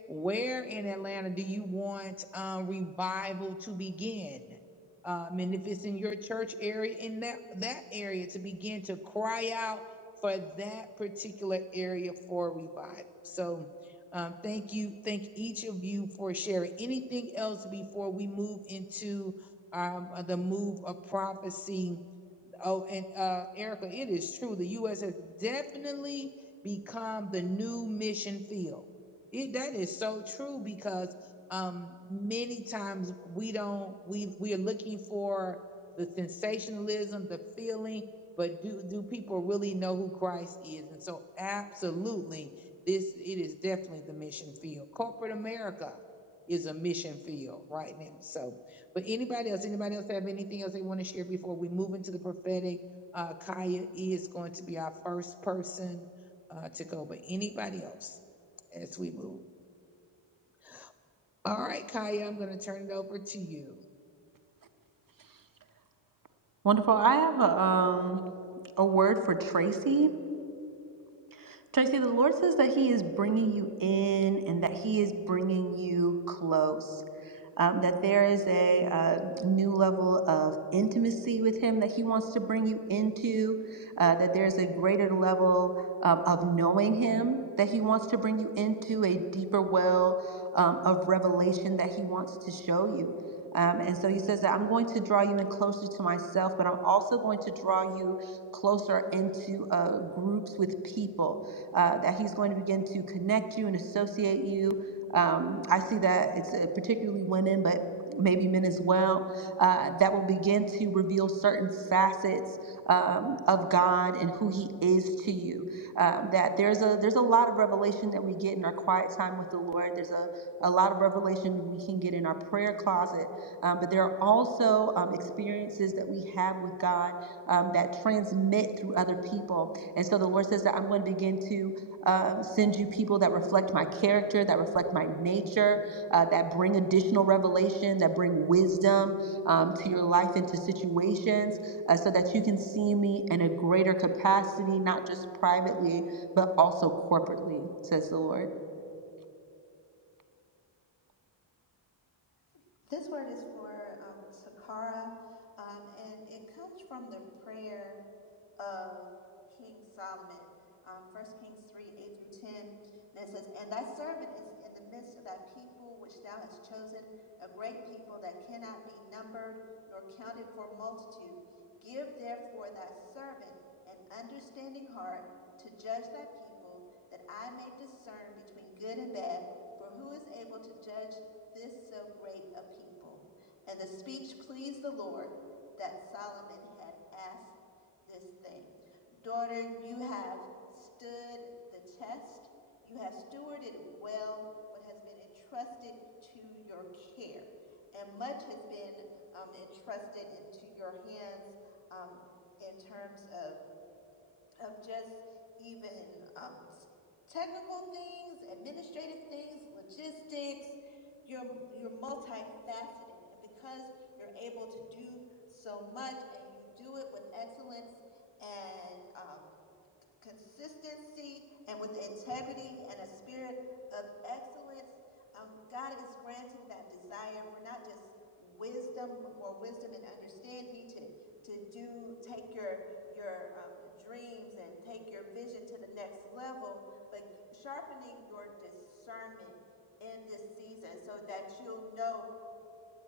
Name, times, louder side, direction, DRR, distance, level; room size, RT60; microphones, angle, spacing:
voice 1, 0.1-4.6 5.0-9.8 10.2-22.0 22.5-26.3 26.6-28.8 29.3-35.6 36.0-38.0 38.4-46.0 46.5-52.8 53.1-56.1 56.5-58.2 58.7-59.4 60.6-60.9 61.4-63.9, equal, 5° right, 11 dB, 0.4 m, -36 dB
voice 2, 66.6-68.2 68.8-70.1 71.4-77.0 77.6-93.1 93.5-101.4 101.7-104.8 105.1-107.8 108.1-123.3 123.6-127.1 127.5-131.7 132.0-148.5, right 5 dB, 45° right, 9 dB, 0.8 m, -27 dB
voice 3, 152.8-158.0 158.6-159.1 159.5-160.5 160.8-167.1 167.4-169.6 169.9-171.4 171.8-173.5 173.8-175.2 175.6-176.8 177.1-179.4 179.8-181.2 181.5-185.3 185.8-187.4 188.0-190.5 190.7-192.4 192.8-194.5 194.7-195.9 196.2-197.4 197.9-199.1 199.3-202.2 202.6-203.6 204.5-206.8 207.3-210.6 210.8-213.9 214.2-215.2 215.5-217.9 218.1-219.5 220.2-223.6 223.9-224.9 225.3-228.0 228.4-231.1 231.4-232.8 233.1-236.8 237.1-239.5 240.0-242.2, left 3 dB, 75° left, 3 dB, 2.0 m, -44 dB
18.5 x 8.4 x 8.5 m, 2.9 s
wide cardioid pair, 120°, 49 cm